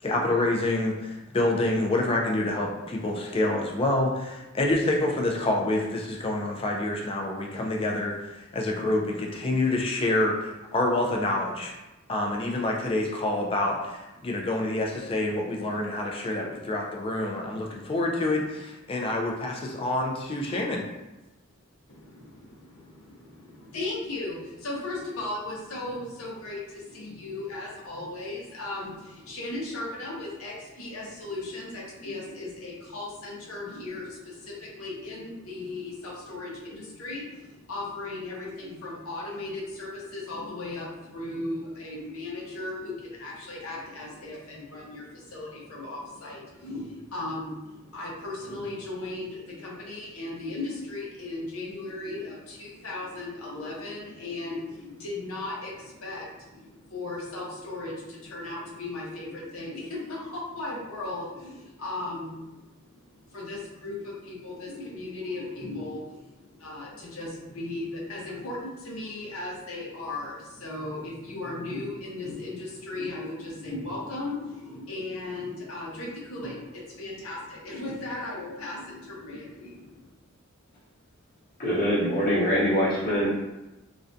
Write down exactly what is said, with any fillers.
capital raising, building, whatever I can do to help people scale as well. And just thankful for this call. We've, this is going on five years now where we come together as a group and continue to share our wealth of knowledge. Um, and even like today's call about, you know, going to the S S A and what we learned and how to share that with throughout the room. I'm looking forward to it. And I would pass this on to Shannon. Thank you. So first of all, it was so, so great to see you as always. Um, Shannon Charbonneau with X P S Solutions. X P S is a call center here specifically in the self-storage industry, offering everything from automated services all the way up through a manager who can actually act as if and run your facility from off-site. Um, I personally joined the company and the industry in January of two thousand eleven and did not expect for self-storage to turn out to be my favorite thing in the whole wide world. Um, for this group of people, this community of people, uh, to just be the, as important to me as they are. So if you are new in this industry, I would just say welcome and uh, drink the Kool-Aid. It's fantastic. And with that, I will pass it to Randy. Good morning, Randy Weissman,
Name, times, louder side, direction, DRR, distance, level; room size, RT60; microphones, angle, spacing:
voice 1, 0.0-11.7 12.1-20.9, left 2 dB, 25° left, 0 dB, 0.3 m, -27 dB
voice 2, 21.9-80.1, left 2 dB, 85° left, -3 dB, 0.7 m, -37 dB
voice 3, 81.6-83.3, equal, 45° left, -8 dB, 0.8 m, -23 dB
2.4 x 2.1 x 2.5 m, 1.0 s
head